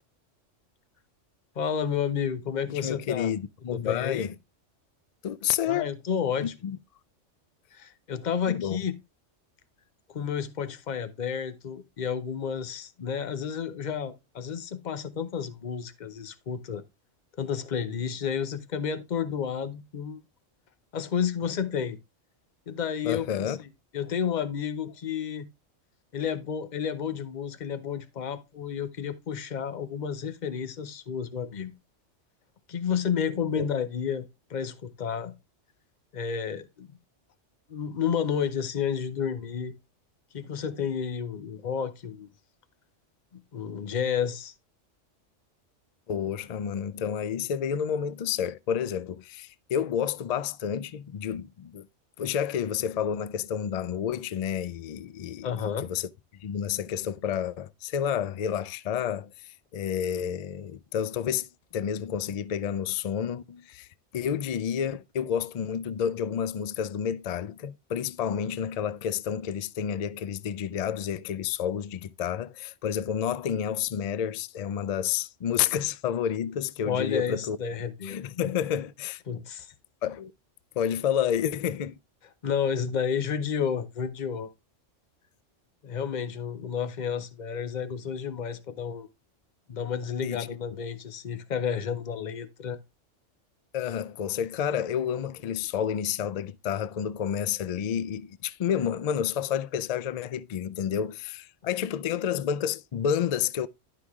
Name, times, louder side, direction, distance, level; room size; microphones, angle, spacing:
voice 1, 1.6-3.3 3.6-4.3 5.7-6.5 7.7-8.9 10.1-16.8 17.4-20.2 20.9-22.0 22.7-23.7 23.9-25.5 26.1-31.7 32.7-35.3 36.1-37.0 37.7-39.7 40.3-42.3 43.3-44.5 55.4-55.9 76.8-78.6 79.3-79.7 82.4-84.5 85.8-89.1 89.7-92.8, left 7 dB, 40° left, 0.8 m, -31 dB
voice 2, 2.7-4.3 5.2-5.8 6.4-6.8 8.5-8.8 23.0-23.6 33.6-33.7 46.1-51.9 52.2-56.1 56.4-63.9 64.1-77.6 78.0-79.2 80.0-80.3 80.8-81.9 90.2-90.5 93.7-103.7, left 8 dB, 65° left, 0.3 m, -30 dB
11.5 x 4.9 x 3.5 m
omnidirectional pair, 1.3 m